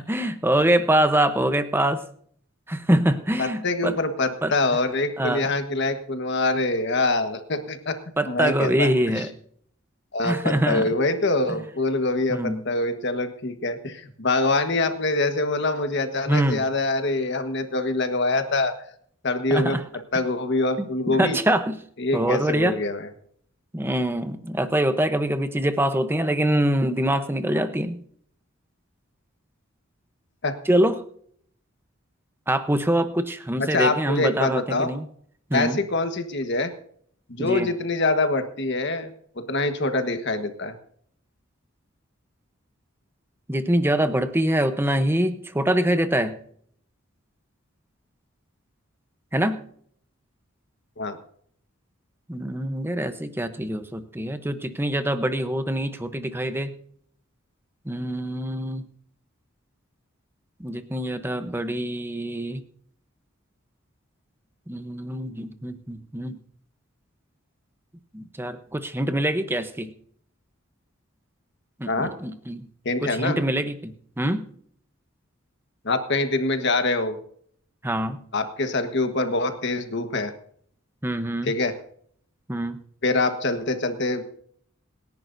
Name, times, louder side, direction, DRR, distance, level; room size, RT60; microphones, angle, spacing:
voice 1, 0.0-2.0 2.7-3.9 4.4-4.5 5.2-5.5 8.2-9.3 10.2-10.9 12.3-12.6 16.3-16.6 19.5-19.8 20.8-21.8 22.1-22.8 23.7-28.0 30.7-31.0 32.5-35.1 35.5-35.8 37.4-37.7 43.5-46.4 49.3-49.6 52.3-56.7 57.9-58.8 60.6-62.6 64.7-66.4 68.1-69.9 71.8-72.7 73.0-74.4 77.8-78.2 81.0-81.5 82.5-82.8, right 1 dB, 10° right, 9 dB, 0.9 m, -24 dB
voice 2, 3.4-7.9 8.3-8.9 9.2-9.3 10.1-18.7 19.2-19.8 20.1-21.4 22.0-23.1 30.4-30.6 33.7-34.9 35.5-36.7 37.3-40.7 51.0-51.2 71.9-72.1 72.8-73.4 75.8-77.2 78.3-80.3 81.4-81.8 83.0-84.2, left 2 dB, 60° left, 7 dB, 1.4 m, -25 dB
27.0 x 10.5 x 2.7 m, 0.62 s
head